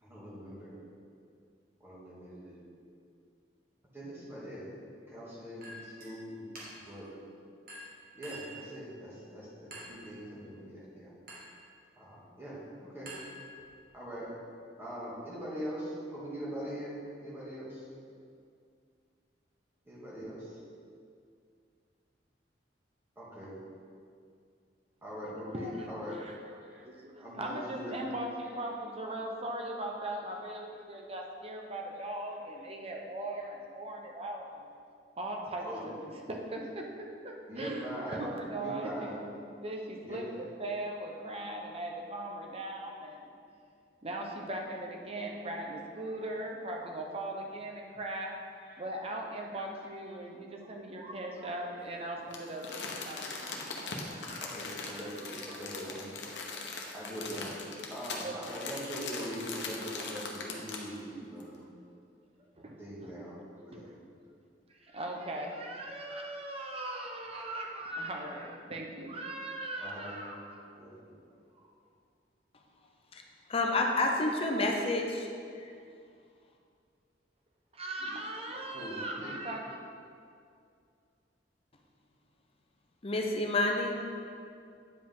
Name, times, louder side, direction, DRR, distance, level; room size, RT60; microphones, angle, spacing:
voice 1, 0.0-0.8 1.8-2.7 3.9-4.7 5.1-6.5 6.8-7.1 8.1-11.1 12.0-13.1 13.9-14.3 14.8-17.9 19.9-20.6 23.2-23.5 25.0-26.2 26.7-26.8 27.2-28.0 30.0-30.1 30.5-30.7 30.9-31.0 33.4-33.5 35.6-35.8 37.5-38.3 38.6-39.2 40.0-40.4 48.6-48.8 49.5-49.7 50.1-50.2 51.7-52.1 52.5-52.6 54.4-56.1 56.9-57.5 57.9-61.7 62.8-63.8 69.8-70.2 70.8-71.1 74.1-74.5 75.0-75.1 78.7-79.3, equal, 15° right, -8 dB, 1.9 m, -42 dB
Chink clink, 5.6-6.1 6.6-7.0 7.7-8.7 9.7-10.1 11.3-11.6 13.1-13.9, right 1 dB, 55° right, 1.6 m, -47 dB
voice 2, 25.5-34.7 35.2-39.3 39.6-43.3 44.0-48.4 48.8-53.3 54.0-54.5 54.9-55.0 55.5-55.6 58.2-58.5 62.6-63.1 63.7-63.9 64.7-70.7 71.6-71.7 77.7-79.8 83.8-84.0, right 1 dB, 35° right, 0 dB, 0.9 m, -39 dB
Crumpling crinkling, 52.3-61.0 61.4-61.5, left 3 dB, 75° left, 0.9 m, -40 dB
voice 3, 73.5-75.3 75.6-75.7 83.0-84.0, left 2 dB, 35° left, 2 dB, 0.6 m, -29 dB
9.4 x 5.0 x 3.7 m, 2.3 s
head